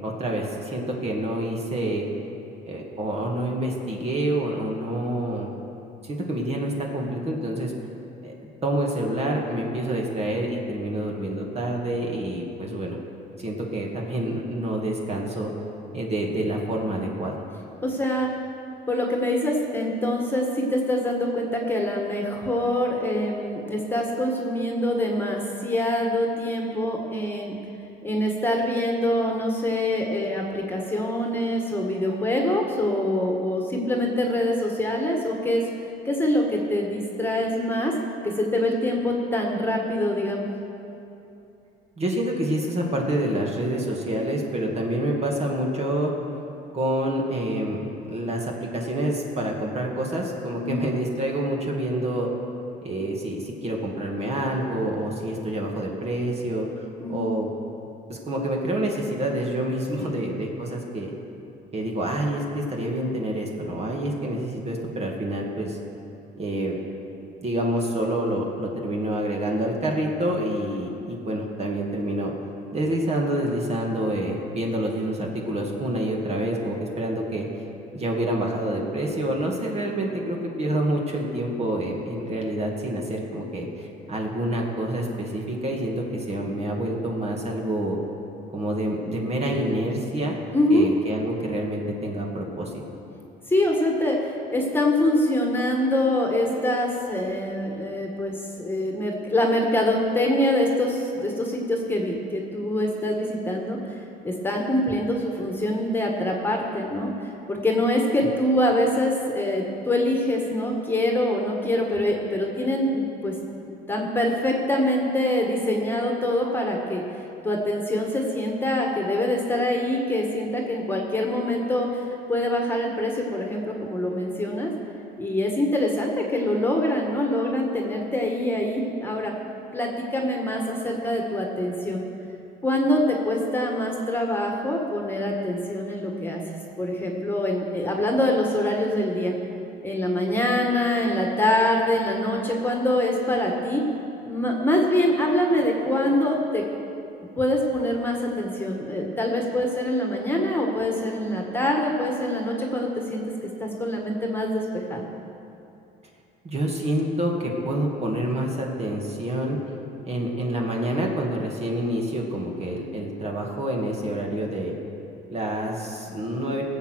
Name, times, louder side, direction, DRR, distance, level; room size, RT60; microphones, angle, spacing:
voice 1, 0.0-2.0 2.7-5.5 6.0-7.7 8.2-8.3 8.6-13.0 13.4-15.5 15.9-17.4 42.0-46.1 46.7-47.8 48.1-52.3 52.8-57.5 58.1-61.1 61.7-65.8 66.4-66.8 67.4-72.3 72.7-77.5 77.9-88.0 88.5-90.4 90.7-92.7 108.2-108.3 156.4-159.6 160.0-164.7 165.3-166.6, right 1 dB, 35° right, 0 dB, 2.1 m, -27 dB
voice 2, 17.8-18.3 18.9-27.5 28.0-35.6 36.1-37.9 38.2-40.5 50.6-50.8 57.0-57.3 60.0-60.2 90.5-90.9 93.5-94.2 94.5-104.0 104.2-113.3 113.7-117.0 117.4-124.7 125.2-129.3 129.7-132.0 132.6-136.4 136.8-139.3 139.8-143.8 144.2-146.6 147.4-153.2 153.6-155.0, left 1 dB, 10° left, 0 dB, 1.9 m, -24 dB
19.0 x 8.0 x 6.5 m, 2.8 s
cardioid pair, 115°, 18 cm